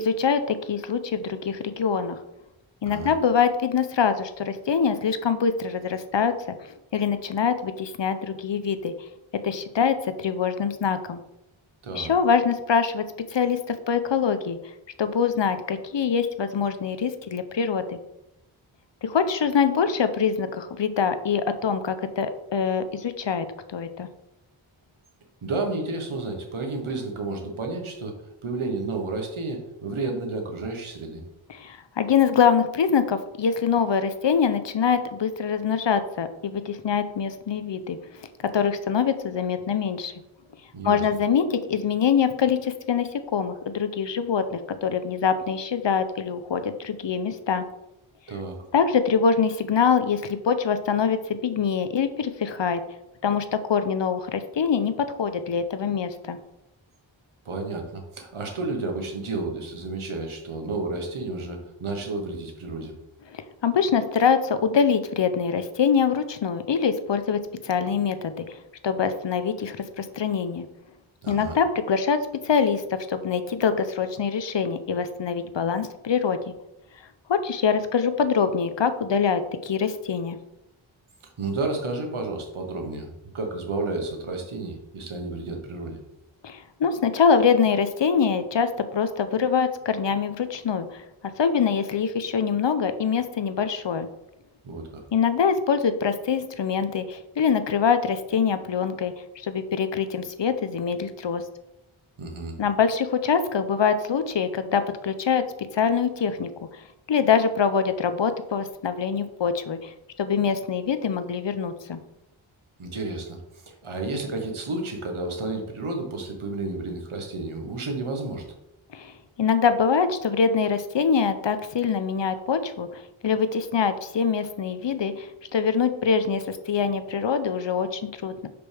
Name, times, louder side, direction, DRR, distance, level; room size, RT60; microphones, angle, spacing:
voice 1, 0.0-2.2 2.8-6.3 6.6-8.9 9.4-11.2 11.9-13.0 13.3-14.6 15.0-18.0 19.0-24.1 31.5-38.3 38.5-40.1 40.8-47.6 48.7-52.8 53.2-56.4 63.3-68.6 68.8-70.7 71.3-72.2 72.4-76.4 77.3-80.4 86.4-91.0 91.4-94.1 95.1-101.4 102.6-105.4 105.7-106.8 107.1-112.0 118.9-128.5, left 6 dB, 60° left, 10 dB, 0.7 m, -24 dB
voice 2, 25.4-28.1 28.4-31.2 40.7-41.0 48.3-48.6 57.4-62.9 71.2-71.6 81.2-86.0 94.6-95.0 102.2-102.6 112.8-118.5, right 3 dB, 80° right, 3 dB, 1.3 m, -31 dB
6.0 x 5.1 x 3.4 m, 0.87 s
wide cardioid pair, 45°, 49 cm